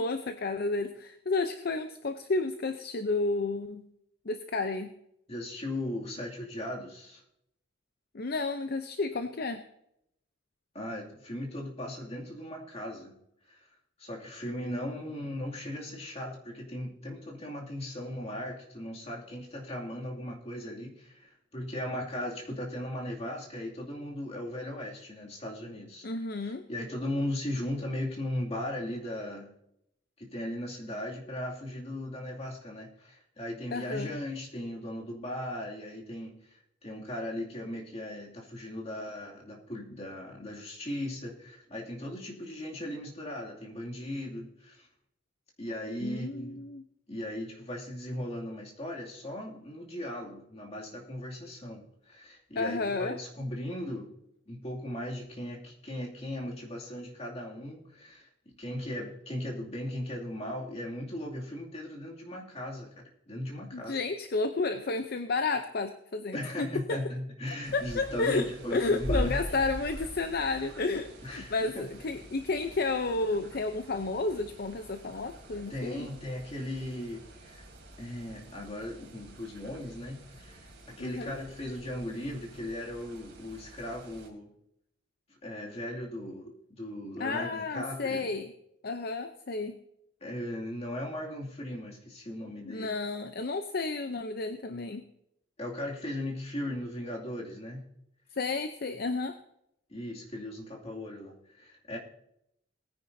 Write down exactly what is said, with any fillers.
essa cara deles. Mas eu acho que foi um dos poucos filmes que eu assisti do... desse cara aí. Já assistiu Sete Odiados? Não, nunca assisti. Como que é? Ah, o filme todo passa dentro de uma casa. Só que o filme não, não chega a ser chato, porque tem, o tempo todo tem uma tensão no ar, que tu não sabe quem que tá tramando alguma coisa ali, porque é uma casa, tipo, tá tendo uma nevasca, e aí todo mundo, é o Velho Oeste, né, dos Estados Unidos. Uhum. E aí todo mundo se junta meio que num bar ali da, que tem ali na cidade pra fugir do, da nevasca, né? Aí tem viajante, uhum. tem o dono do bar, e aí tem, tem um cara ali que é meio que é, tá fugindo da, da, da, da justiça. Aí tem todo tipo de gente ali misturada, tem bandido. E aí, hum. e aí tipo, vai se desenrolando uma história só no diálogo, na base da conversação. E uhum. aí tu vai descobrindo um pouco mais de quem é quem, é quem, a motivação de cada um, e quem que, é, quem que é do bem, quem que é do mal. E é muito louco, é o filme inteiro dentro de uma casa, cara. Dentro de uma casa. Gente, que loucura. Foi um filme barato quase pra fazer. Justamente, foi um filme barato. Não gastaram muito cenário. Mas, quem, e quem que é o... Tem algum famoso? Tipo, uma pessoa famosa? Tem, tem aquele... É, agora, com os nomes, né? Aquele uhum. cara que fez o Django Livre, que ele era o, o escravo é, velho do... do ah, sei. Aham, uhum, sei. É, não é o Morgan Freeman, esqueci o nome dele. Não, eu não sei o nome dele também. É o cara que fez o Nick Fury nos Vingadores, né? Sei, sei, aham. Uhum. Isso, que ele usa o tapa-olho lá. É,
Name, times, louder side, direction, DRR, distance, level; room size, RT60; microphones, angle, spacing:
voice 1, 0.0-3.8 4.3-4.9 8.1-9.6 26.0-26.6 33.7-34.1 46.0-46.8 52.6-53.2 63.7-66.7 67.7-76.1 81.0-81.3 87.2-88.5 88.8-89.8 92.7-95.0 98.4-99.3, left 3 dB, 50° left, 8 dB, 0.7 m, -31 dB
voice 2, 5.3-7.2 10.7-13.2 13.5-13.6 14.0-26.0 26.4-29.5 30.2-44.9 45.6-46.6 47.1-54.1 54.5-64.0 66.3-69.4 71.2-71.9 75.7-77.6 78.0-84.5 85.4-88.3 90.2-92.9 95.6-97.9 99.9-102.0, left 1 dB, 35° left, -1 dB, 2.5 m, -38 dB
sound 1, 67.6-84.3, equal, 60° right, 3.1 m, -43 dB
20.0 x 9.9 x 2.7 m, 0.78 s
head